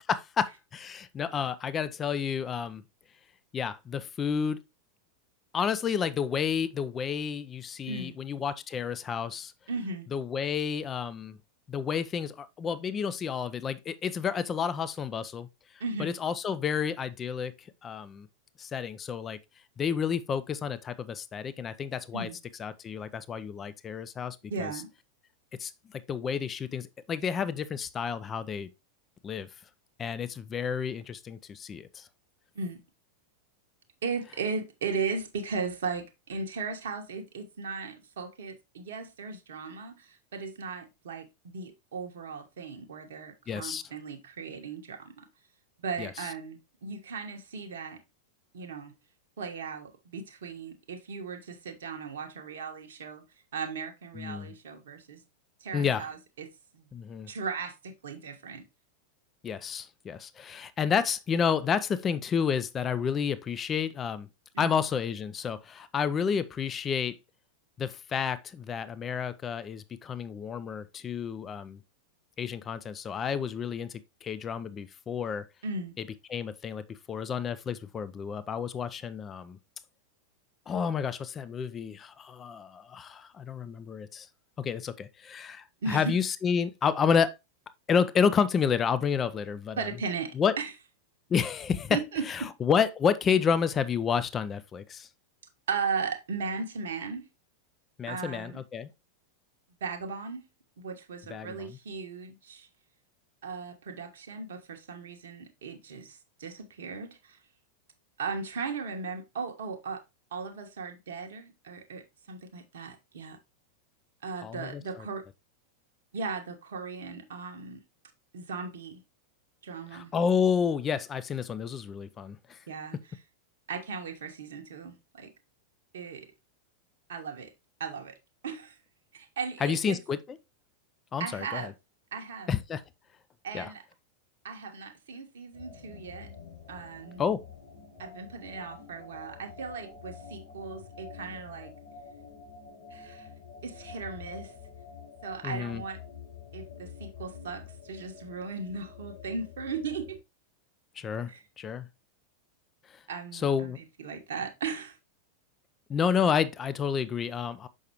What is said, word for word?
No, uh, I gotta tell you, um, yeah, the food honestly, like, the way the way you see Mm. when you watch Terrace House, Mhm. the way, um, the way things are well, maybe you don't see all of it, like, it it's a ver it's a lotta hustle and bustle, but it's Mhm. also very idyllic, um, setting, so, like, they really focus on a type of aesthetic, and I think that's why it Mm. sticks out to you, like, that's why you like Terrace House Yeah. because it's, like, the way they shoot things like, they have a different style of how they live, and it's very interesting to see it. Mm. It it it is because, like, in Terrace House, it it's not focused yes, there's drama, but it's not, like, the overall thing where they're Yes. constantly creating drama, but, Yes. um, you kinda see that, you know, play out between if you were to sit down and watch a reality show, American reality Mm. show versus Mm, Terrace yeah. House, it's Mhm. drastically different. Yes, yes, and that's you know, that's the thing too is that I really appreciate, um I'm Mhm. also Asian, so I really appreciate the fact that America is becoming warmer to, um, Asian content, so I was really into K-drama before Mm. it became a thing, like, before it was on Netflix, before it blew up, I was watching, um oh my gosh, what's that movie? Uh, I don't remember it. Okay, it's okay. Have you seen I'm I'm gonna it'll it'll come to me later, I'll bring it up later, but, Put a um, pin it. what what what K-dramas have you watched on Netflix? Uh, Man to Man, Man to Man, um okay. Vagabond, which was a really Vagabond. huge, uh, production, but for some reason, it just disappeared. I'm trying to remem oh, oh, uh, All of Us Are Dead or or or something like that, yeah. Uh, All of the Us the Are Kor Dead. yeah, the Korean, um, zombie drama. Oh, yes, I've seen this one, this was really fun. Yeah, I can't wait for season two, like, it I love it, I love it. And Have you it seen it's Squid Game? Oh, I'm I sorry, go have, ahead. I have, Yeah. and I have not seen season two yet, um, Oh. I've been putting it off for a while, I feel like with sequels, it kinda, like it's hit or miss, so I don't Mhm. want if the sequel sucks to just ruin the whole thing for me. Sure, sure. I'm I'm So iffy like that. No, no, I I totally agree, um, uh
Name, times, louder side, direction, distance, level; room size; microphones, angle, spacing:
voice 1, 0.0-2.8 3.5-4.6 5.5-9.5 10.1-11.4 11.7-15.5 16.0-17.5 17.8-18.3 18.6-19.4 19.8-22.3 22.6-24.7 25.6-28.7 29.2-29.5 30.0-32.1 43.5-43.8 46.0-46.2 54.1-54.5 55.7-56.1 56.9-57.3 59.4-64.3 64.6-67.2 67.8-71.8 72.4-75.5 76.3-79.6 80.7-84.3 84.6-87.4 87.9-89.9 90.3-90.5 91.3-92.0 92.3-95.1 98.0-98.9 101.3-101.8 114.4-115.1 119.9-122.6 129.6-130.4 131.1-131.7 132.5-132.8 133.5-133.7 137.2-137.4 145.4-145.8 151.0-151.3 151.6-151.9 153.3-153.8 155.9-157.7, left 7 dB, 25° left, 0.5 m, -30 dB
voice 2, 7.9-8.2 9.7-10.1 15.8-16.1 22.1-22.4 24.5-24.9 32.5-32.8 34.0-45.3 45.8-48.0 48.5-48.9 49.4-53.2 53.5-55.2 55.6-56.8 57.3-58.7 64.5-64.8 75.6-76.0 85.8-86.2 89.8-90.7 91.9-92.5 95.7-97.3 98.1-98.6 99.8-100.5 100.8-102.7 103.4-107.4 108.2-110.0 110.3-113.4 114.2-115.2 116.1-117.8 118.3-119.0 119.6-120.1 122.7-123.0 123.7-125.3 125.9-126.3 127.1-127.5 127.8-128.2 128.4-128.8 129.1-130.0 131.2-131.7 132.1-132.5 133.4-133.8 134.4-136.3 136.7-137.2 138.0-141.7 142.9-143.3 143.6-144.5 145.2-146.0 146.5-150.2 151.3-151.4 153.1-155.0, right 5 dB, 60° right, 1.0 m, -37 dB
sound 1, 135.5-150.2, left 6 dB, 55° left, 3.3 m, -47 dB
6.4 x 5.7 x 2.9 m
figure-of-eight pair, 90°, 0 cm